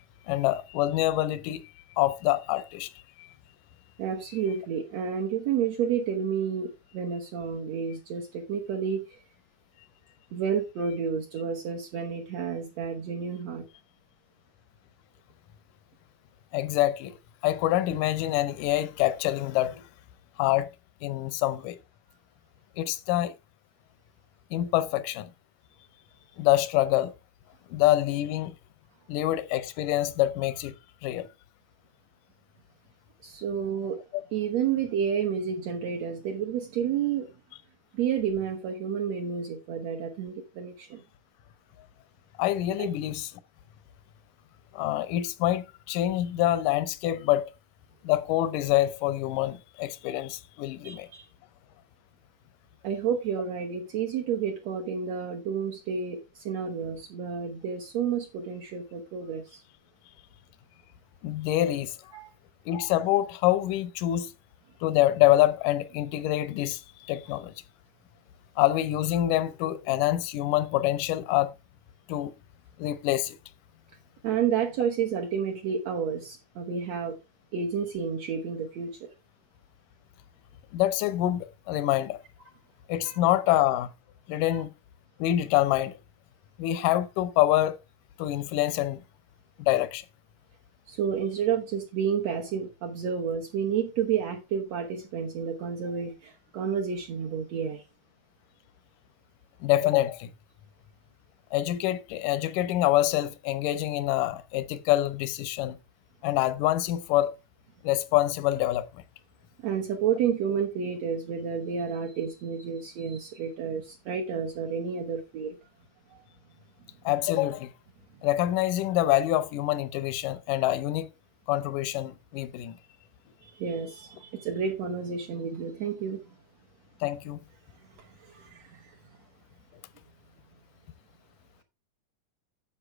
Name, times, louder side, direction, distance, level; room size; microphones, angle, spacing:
voice 1, 0.3-3.3 16.5-17.2 17.4-19.9 20.4-20.7 21.0-21.8 22.8-23.3 24.5-25.3 26.4-27.1 27.7-28.6 29.1-30.8 31.0-31.3 34.1-34.2 42.4-43.3 44.7-47.5 48.0-51.1 61.2-62.0 62.7-64.3 64.8-67.5 68.6-71.5 72.1-72.3 72.8-73.4 80.7-82.2 82.9-83.9 84.3-84.7 85.2-85.9 86.6-87.8 88.2-89.0 89.6-90.0 99.6-100.3 101.5-105.8 106.2-107.3 107.8-108.9 117.1-117.7 118.2-121.1 121.5-122.8 127.0-127.4, left 14 dB, 85° left, 2.3 m, -26 dB
voice 2, 4.0-9.2 10.3-13.7 33.2-34.0 34.3-37.3 37.9-41.0 42.8-42.9 50.8-51.3 52.8-59.6 62.1-62.3 74.2-77.2 77.5-78.9 83.0-83.2 84.5-84.6 90.9-97.8 109.6-115.6 116.1-116.2 123.4-126.3 128.0-128.9, right 7 dB, 65° right, 2.0 m, -30 dB
9.9 x 7.1 x 3.5 m
omnidirectional pair, 3.7 m